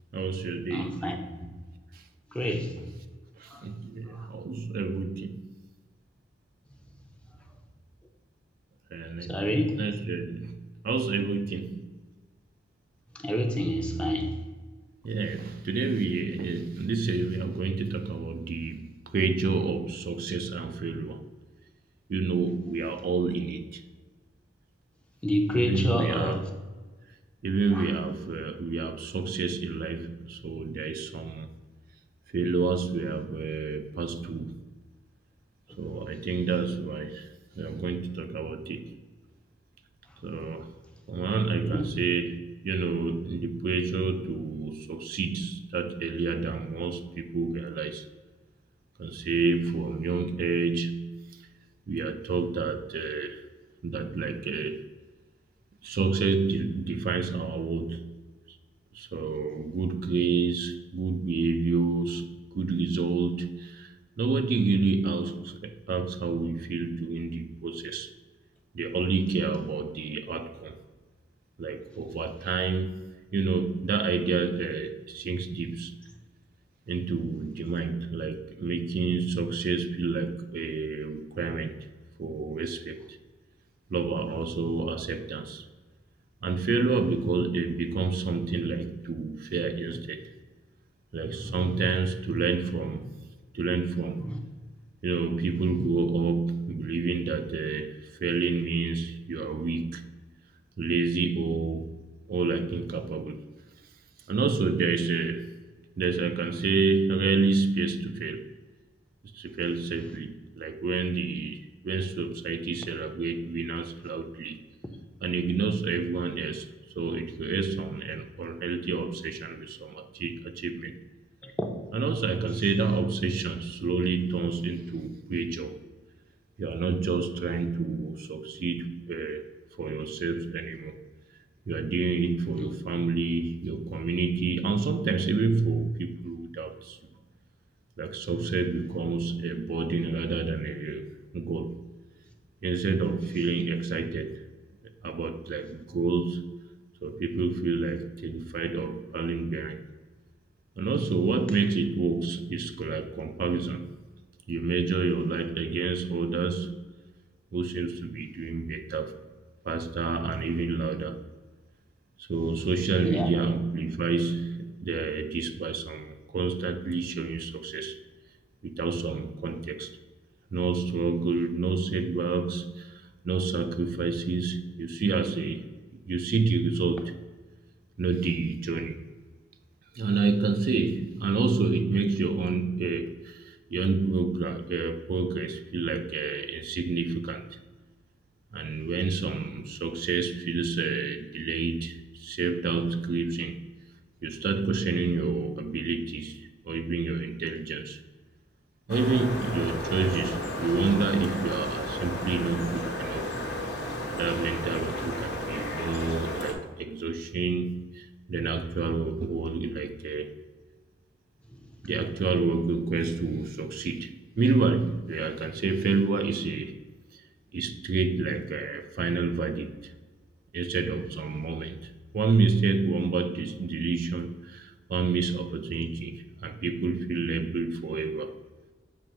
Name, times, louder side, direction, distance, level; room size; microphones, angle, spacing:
voice 1, 0.1-1.0 1.9-2.0 3.4-5.4 8.9-9.5 9.8-11.9 15.0-21.2 22.1-23.8 25.5-26.4 27.4-31.5 32.3-34.6 35.8-37.3 37.6-38.9 40.2-40.7 41.1-48.0 49.0-51.4 51.9-53.4 53.8-54.8 55.8-58.2 58.9-68.1 68.7-70.8 71.6-72.9 73.3-76.0 76.9-81.8 82.2-83.2 83.9-85.7 86.4-90.2 91.1-93.1 93.5-94.3 95.0-100.1 100.8-101.9 102.3-103.4 104.3-105.6 106.0-108.5 109.3-114.6 115.2-116.7 117.0-121.0 121.9-125.8 126.6-129.5 129.8-131.0 131.7-137.0 138.0-141.9 142.6-144.4 145.0-146.5 147.0-149.8 150.8-153.9 154.5-156.9 157.5-159.2 159.7-161.3 162.2-168.0 168.6-169.9 170.5-175.7 176.1-177.2 178.0-179.0 179.9-187.6 188.5-193.7 194.2-198.0 198.9-203.4 204.1-210.4 211.8-216.7 217.5-219.9 220.5-228.4, right 4 dB, 50° right, 0.3 m, -29 dB
voice 2, 0.7-1.5 2.3-2.8 3.5-3.7 4.1-4.3 9.2-9.7 13.1-14.4 25.2-26.5 27.7-27.9 35.7-36.2 41.6-41.9 89.9-90.0 91.3-91.9 94.2-94.4 95.6-95.9 121.4-121.8 132.6-132.7 163.0-163.3 211.5-211.7 225.7-225.8, equal, 5° left, 0.5 m, -30 dB
sound 1, 198.9-206.5, left 1 dB, 60° left, 1.1 m, -33 dB
7.3 x 2.5 x 5.2 m
head